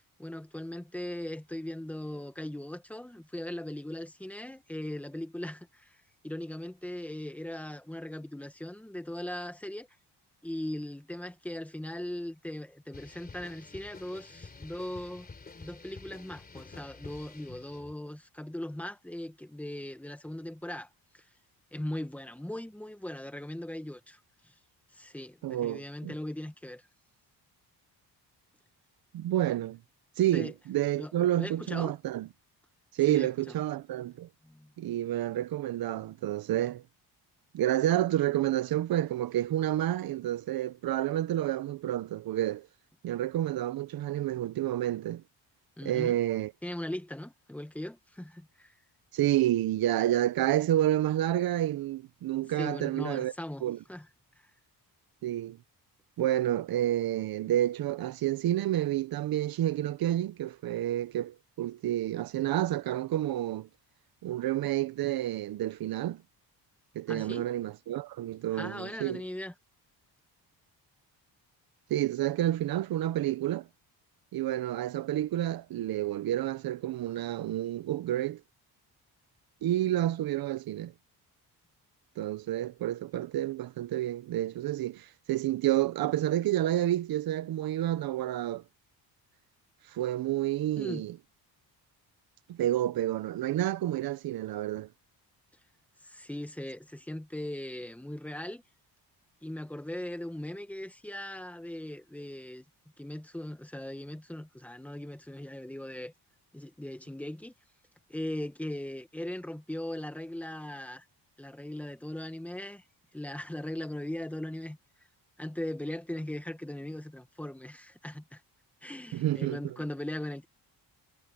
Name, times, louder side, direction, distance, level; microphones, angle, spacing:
voice 1, 0.2-6.0 6.2-9.9 10.4-15.3 15.6-20.9 21.1-21.2 21.7-24.2 24.4-24.5 24.9-26.8 30.3-30.5 31.0-31.1 31.4-31.9 33.1-33.5 34.4-34.7 45.8-46.2 46.6-48.7 52.4-54.1 67.1-67.5 68.5-69.5 90.8-91.1 96.0-98.6 99.4-102.6 103.0-106.1 106.5-107.5 108.1-111.0 111.4-112.8 113.1-114.8 115.4-118.4 118.8-120.5, left 1 dB, 5° left, 1.8 m, -39 dB
sound 1, 12.9-17.9, left 4 dB, 25° left, 3.7 m, -49 dB
voice 2, 25.4-26.1 29.1-29.8 30.2-32.3 32.9-34.3 34.8-36.8 37.5-42.7 43.0-45.2 45.8-46.5 49.1-53.3 53.6-53.8 55.2-55.6 56.2-63.7 64.2-66.2 66.9-69.2 71.9-73.7 74.3-78.4 79.6-80.9 82.2-88.6 89.9-91.1 92.5-94.9 119.1-119.7, right 13 dB, 65° right, 0.7 m, -29 dB
cardioid pair, 155°, 40 cm